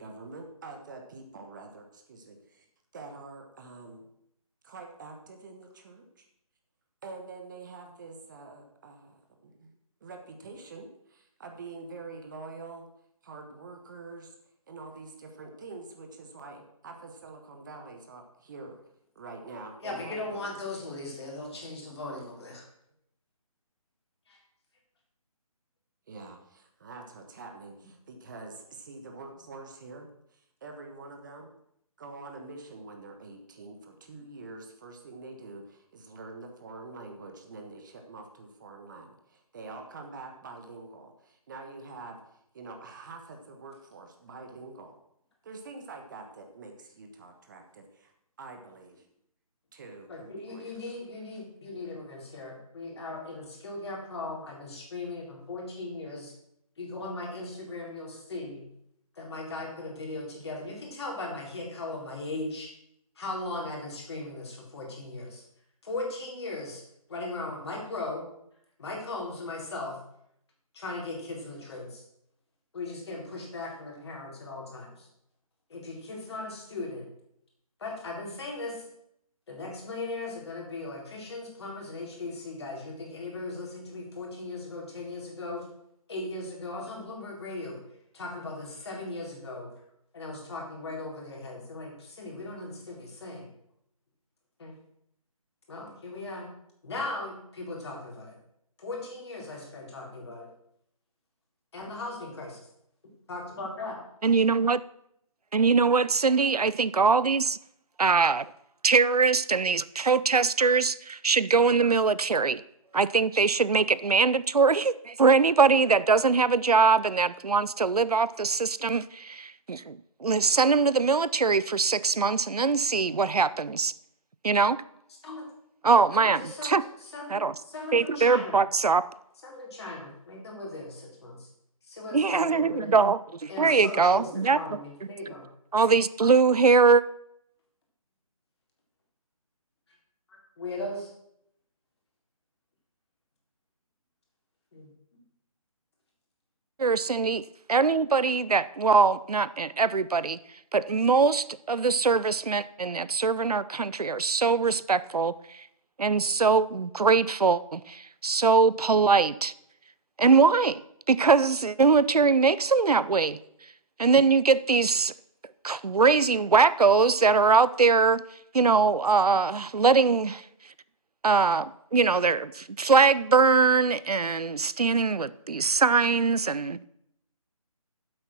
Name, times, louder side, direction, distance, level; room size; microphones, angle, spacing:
voice 1, 0.0-2.7 2.9-4.1 4.6-6.3 7.0-12.9 13.2-14.3 14.7-18.8 19.1-20.6 26.1-31.5 32.0-44.9 45.4-48.1 48.4-49.0 49.7-50.9, right 3 dB, 30° right, 1.4 m, -45 dB
voice 2, 19.8-22.7 24.3-24.4 50.1-56.3 56.8-58.7 59.2-62.7 63.2-65.4 65.8-66.8 67.1-68.3 68.8-70.0 70.7-72.0 72.7-75.1 75.7-77.1 77.8-78.8 79.5-85.7 86.1-87.8 88.1-89.7 90.1-93.5 94.6-94.7 95.7-96.5 96.8-98.4 98.8-100.5 101.7-102.6 103.3-104.0 125.2-125.5 126.1-128.6 129.4-131.5 131.8-132.9 133.5-135.5 140.3-141.1 144.7-144.9, left 2 dB, 45° left, 3.7 m, -38 dB
voice 3, 104.2-104.8 105.5-107.6 108.0-108.5 108.8-112.6 112.9-123.9 124.4-124.8 125.8-126.8 127.3-127.5 127.9-129.1 132.1-134.8 135.7-137.0 146.8-150.4 150.7-155.6 156.0-159.5 160.2-163.4 164.0-165.1 165.6-168.2 168.5-170.4 171.2-176.9, right 4 dB, 90° right, 0.5 m, -22 dB
9.0 x 7.9 x 6.0 m
figure-of-eight pair, 155°, 19 cm